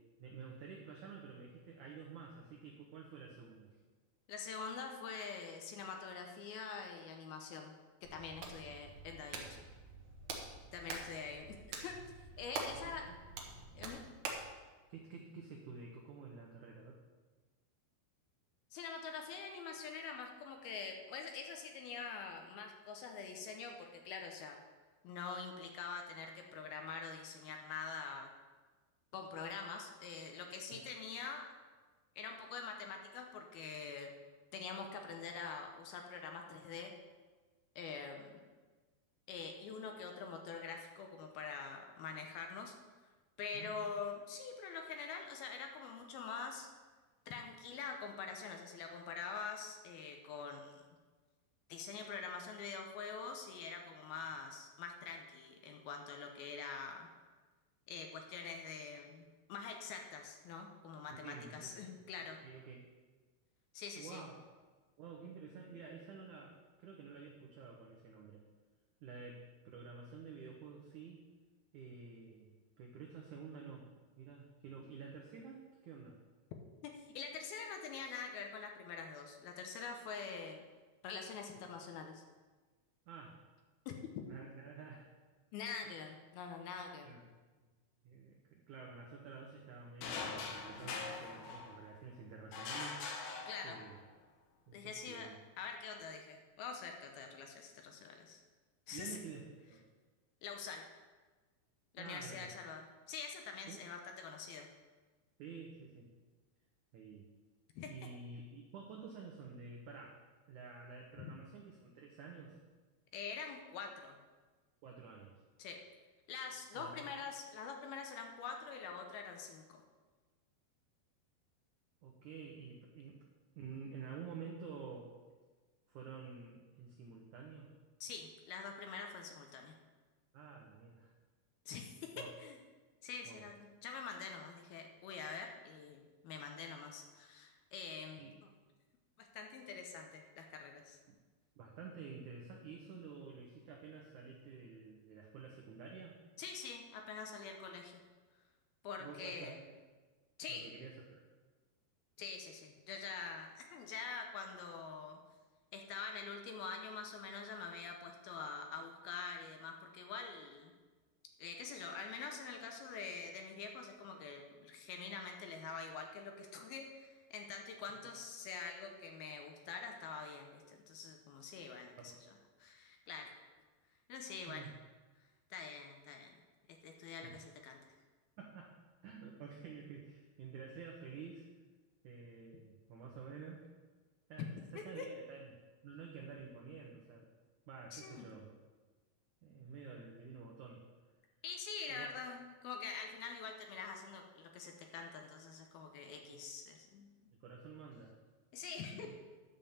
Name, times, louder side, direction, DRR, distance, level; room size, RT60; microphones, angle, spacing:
voice 1, 0.2-3.8 8.4-8.7 12.8-13.2 14.9-17.0 30.7-30.8 43.5-43.9 61.1-61.8 62.4-62.8 63.9-64.4 65.0-68.4 69.0-71.3 71.7-73.9 74.2-76.2 81.5-81.6 83.1-83.4 84.3-85.1 85.8-85.9 87.0-87.2 88.0-93.3 93.6-94.0 94.7-95.4 98.9-99.8 102.0-102.5 103.7-103.8 105.4-106.1 106.9-107.3 107.9-110.2 110.5-112.6 114.8-115.3 116.7-117.1 122.0-123.2 123.6-125.1 125.9-127.7 130.3-131.1 132.1-132.3 133.2-133.4 138.2-138.3 141.1-141.2 141.6-146.2 149.0-149.8 150.5-151.2 172.0-172.2 174.5-174.7 177.2-177.4 178.4-178.8 179.0-181.5 182.0-183.7 184.3-185.5 185.8-187.2 187.7-188.5 189.4-190.8 191.9-192.1 196.2-196.4 197.3-198.1 199.0-199.1, right 5 dB, 85° right, 0 dB, 1.7 m, -50 dB
voice 2, 4.3-7.7 8.1-9.6 10.7-12.0 12.4-13.1 13.8-14.0 18.7-24.6 25.0-28.3 29.1-31.5 32.2-34.1 34.5-36.9 37.8-38.4 39.3-42.7 43.4-46.7 47.3-50.8 51.7-57.1 57.9-62.4 63.7-64.2 76.8-80.6 81.0-82.2 83.9-84.0 85.5-87.2 93.5-93.8 94.7-95.3 95.6-98.4 98.9-99.2 100.4-100.8 101.9-104.7 107.8-107.9 111.2-111.3 113.1-114.2 115.6-115.8 116.3-119.8 128.0-129.8 131.7-132.6 133.0-138.2 139.2-141.0 146.4-148.0 148.8-149.6 150.4-150.7 152.2-155.2 155.7-160.7 161.4-172.1 172.6-173.3 174.1-174.7 175.5-176.4 176.7-177.9 184.8-185.1 187.9-188.3 191.4-197.1 198.5-199.1, left 5 dB, 75° left, 4 dB, 2.4 m, -45 dB
Hands, 8.0-14.5, right 3 dB, 65° right, 1.9 m, -46 dB
sound 1, 90.0-92.0 92.5-94.1, left 4 dB, 90° left, 3.5 m, -43 dB
11.0 x 5.4 x 7.1 m, 1.3 s
omnidirectional pair, 4.9 m